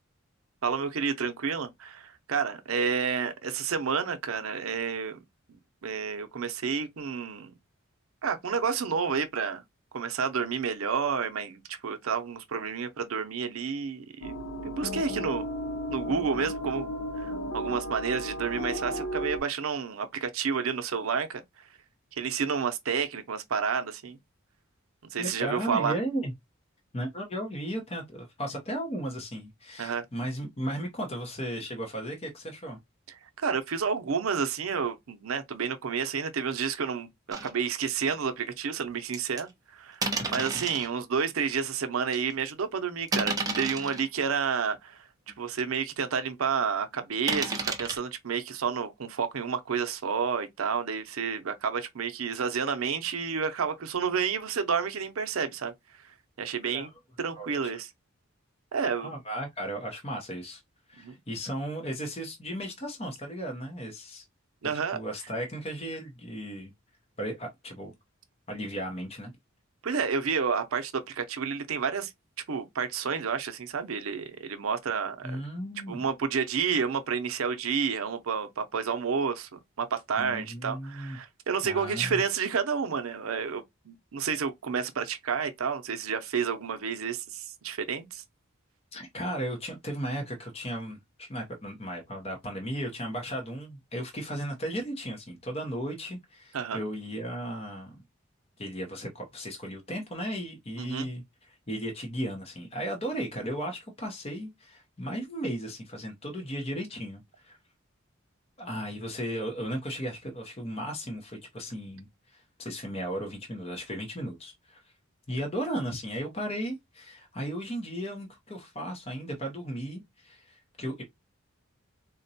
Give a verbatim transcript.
Fala, meu querido, tranquilo? Cara, é, essa semana, cara, é, é, eu comecei com, ah, com um negócio novo aí pra começar a dormir melhor, mas, tipo, eu tava com uns probleminha pra dormir ali. E eu busquei aqui no, no Google mesmo, como algumas maneiras de dormir mais fácil. Eu acabei baixando um aplicativo ali no celular, cara, que ele ensina umas técnicas, umas paradas, assim. Não sei se você já viu Legal, e falar. aí? Né? Eu vi, eu, tenho, eu faço até algumas assim. Aham. Mas, mas me conta, você chegou a fazer? O que é que você achou? Cara, eu fiz algumas assim, eu, né, tô bem no começo ainda, teve uns dias que eu não eu acabei esquecendo do aplicativo, sendo bem sincero. Mas assim, uns dois, três dias essa semana aí me ajudou pra dormir, cara. Teve um ali que era, tipo, você meio que tentar limpar a cabeça e ficar pensando, tipo, meio que só no, com foco em uma coisa só e tal. Daí você acaba, tipo, meio que esvaziando a mente e acaba que o sono vem e você dorme que nem percebe, sabe? Eu achei bem tranquilo esse. É, Ah, vai, cara, eu acho massa isso. E são exercícios de meditação, você tá ligado, né? Esses, é, aham. tipo, as técnicas de, de pra, ah, tipo, aliviar a mente, né? Pois é, eu vi a parte do aplicativo, ele, ele tem várias, tipo, partições, eu acho, assim, sabe? Ele, ele mostra, é, tipo, Hum, uma pro dia a dia, uma pra iniciar o dia, uma pra, pra após almoço, uma pra tarde e tal. hum, Eu não sei qual que é a ah, diferença de cada uma, né? Eu não sei se eu começo a praticar e tal, não sei se já fez alguma vez esses diferentes. cara, eu tinha, teve uma época que eu tinha, acho na época, na época da pandemia, eu tinha baixado um, eu fiquei fazendo até direitinho, assim, toda noite Aham. eu ia. Ele ia, você, co- você escolhia o tempo, né? E, Uhum. e, e ele ia te guiando, assim. Aí eu adorei, cara. Eu acho que eu passei mais de um mês, assim, fazendo todo dia direitinho. Aí você, eu, eu lembro que eu cheguei, acho que, acho que o máximo foi tipo assim, não sei se foi meia hora ou vinte minutos, acho que foi vinte minutos. E adorando, assim. Aí eu parei. Aí hoje em dia, o único que eu faço ainda é pra dormir, que eu,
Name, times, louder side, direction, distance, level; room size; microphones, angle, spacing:
voice 1, 0.6-5.2 5.8-7.5 8.2-9.6 9.9-14.3 14.6-15.5 15.9-16.9 17.2-21.4 22.1-24.2 25.1-26.0 29.8-30.0 33.4-55.7 56.4-56.9 57.2-57.9 58.7-59.2 61.0-61.1 64.6-65.0 69.8-72.1 72.5-75.4 75.9-88.2 96.5-96.8 100.8-101.1, right 6 dB, 80° right, 0.6 m, -30 dB
sound 1, 14.2-19.4, equal, 70° left, 0.6 m, -34 dB
voice 2, 25.2-26.3 26.9-32.8 40.2-40.6 56.6-56.9 57.3-57.5 58.8-60.6 60.9-64.2 64.9-66.7 67.2-67.9 68.5-69.3 75.2-76.0 80.2-81.2 81.6-82.2 88.9-98.0 98.6-107.6 108.6-114.8 115.3-121.0, equal, 30° left, 0.6 m, -35 dB
sound 2, 37.3-37.5 38.1-38.2 39.1-39.4 40.0-40.9 41.5-41.6 42.1-42.3 43.1-44.0 44.7-44.8 45.3-45.4 45.6-45.7 47.3-48.0, right 3 dB, 15° right, 0.5 m, -31 dB
3.8 x 2.1 x 2.7 m
head